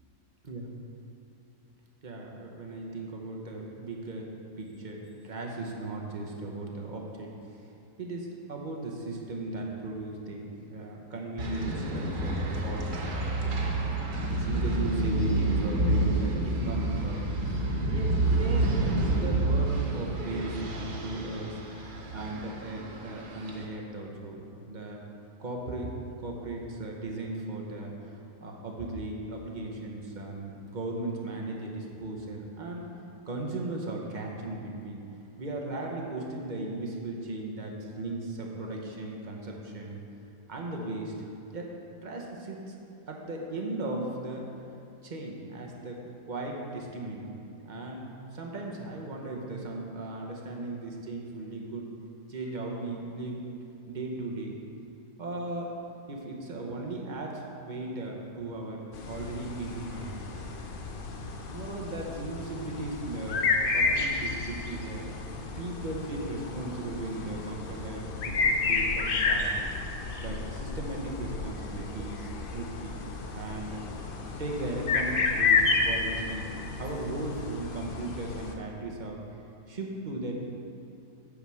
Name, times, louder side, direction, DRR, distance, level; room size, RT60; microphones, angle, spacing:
voice 1, 2.0-4.3 4.6-7.3 8.0-17.4 17.9-21.6 22.1-25.0 25.4-25.9 26.2-32.9 33.2-35.0 35.4-40.0 40.5-41.1 41.5-41.7 42.0-42.8 43.1-44.4 45.0-47.3 47.6-51.9 52.3-53.4 53.9-54.6 55.2-55.7 56.1-60.2 61.5-65.1 65.6-69.6 70.2-73.0 73.3-73.8 74.4-79.2 79.7-80.4, right 2 dB, 35° right, 0 dB, 0.9 m, -37 dB
sound 1, 11.4-23.6, right 2 dB, 85° right, 1.6 m, -29 dB
sound 2, 58.9-78.5, left 4 dB, 55° left, 0.6 m, -31 dB
8.7 x 5.0 x 6.3 m, 2.7 s
omnidirectional pair, 1.6 m